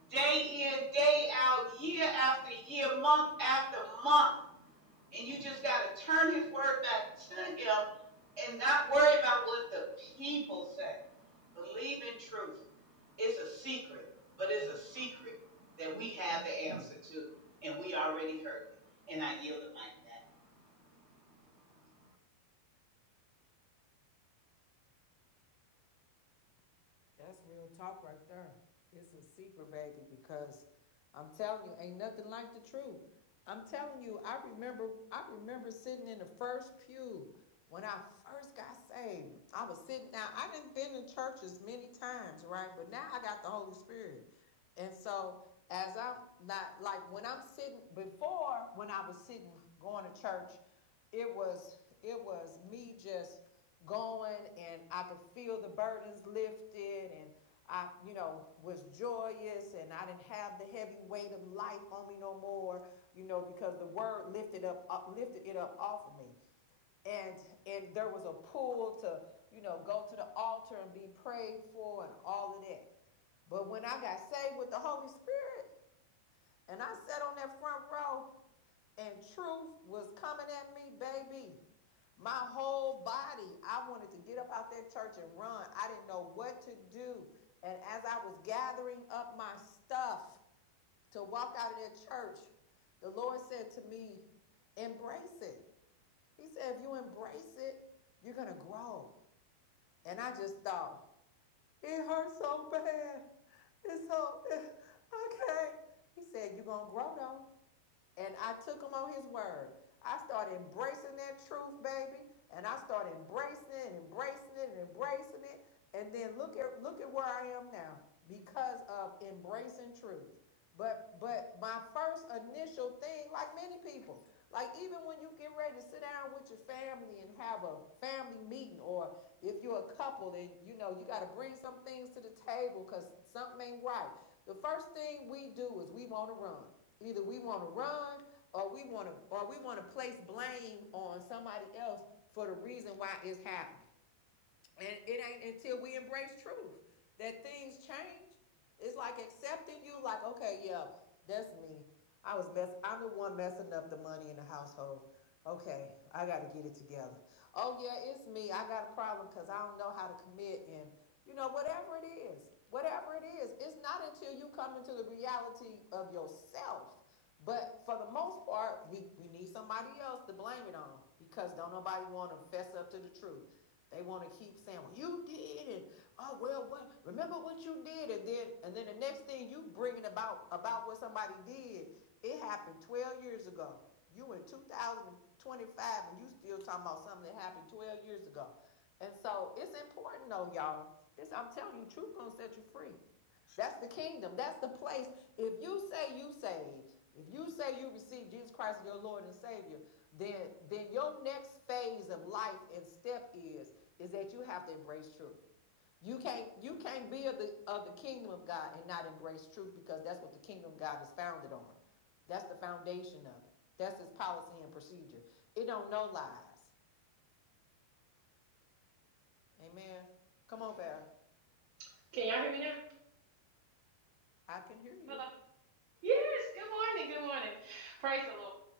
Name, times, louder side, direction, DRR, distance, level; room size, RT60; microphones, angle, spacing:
voice 1, 0.1-4.3 5.1-7.8 8.4-10.9 11.5-12.5 13.2-14.0 14.4-15.3 15.8-17.2 17.6-18.6 19.1-20.2, right 1 dB, 25° right, -8 dB, 0.7 m, -33 dB
voice 2, 27.2-28.5 28.9-30.6 31.1-33.0 33.5-37.3 37.7-44.2 44.8-45.4 45.7-50.6 51.1-51.8 52.0-53.4 53.8-57.3 57.7-66.3 67.1-69.2 69.5-72.8 73.5-75.7 76.7-78.3 79.0-81.6 82.2-87.3 87.6-90.4 91.1-92.5 93.0-94.2 94.8-95.6 96.4-97.8 98.2-99.1 100.1-101.0 101.8-105.8 106.2-107.4 108.2-109.7 110.0-115.6 115.9-120.3 120.7-129.1 129.4-133.1 133.3-134.1 134.5-136.7 137.0-142.0 142.3-143.7 144.8-146.8 147.2-148.3 148.8-150.9 151.2-151.8 152.2-155.0 155.5-160.9 161.3-162.4 162.7-166.9 167.4-173.4 173.9-181.9 182.2-183.8 184.1-188.5 189.0-190.9 191.2-193.0 193.5-196.9 197.1-199.8 200.1-203.7 204.0-205.4 206.0-211.8 212.3-213.4 213.8-216.6 219.6-220.1 220.5-221.1 224.5-225.2, left 9 dB, 85° left, 8 dB, 2.7 m, -42 dB
voice 3, 222.1-222.8 225.1-225.2 226.0-228.5, right 3 dB, 80° right, -3 dB, 2.8 m, -36 dB
6.4 x 6.1 x 3.3 m, 0.76 s
omnidirectional pair, 4.8 m